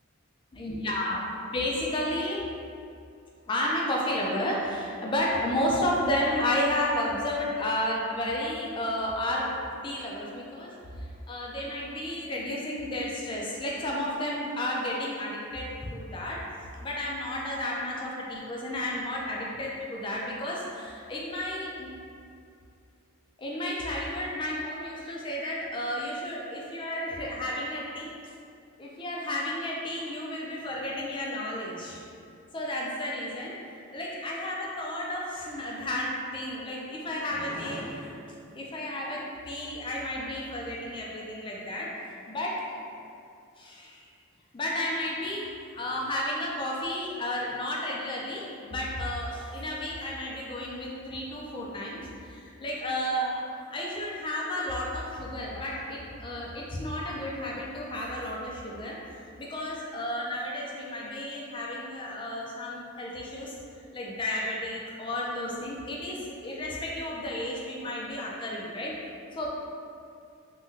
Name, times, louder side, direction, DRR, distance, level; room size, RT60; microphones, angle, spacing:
voice 1, 0.5-1.2 1.5-2.5 3.5-9.6 9.8-16.4 16.8-21.9 23.4-28.1 28.8-32.0 32.5-38.1 38.4-42.9 43.6-44.0 44.5-53.4 53.7-63.5 63.9-68.9 69.3-69.5, left 1 dB, 25° left, -3 dB, 0.3 m, -32 dB
3.5 x 2.1 x 2.7 m, 2.4 s
head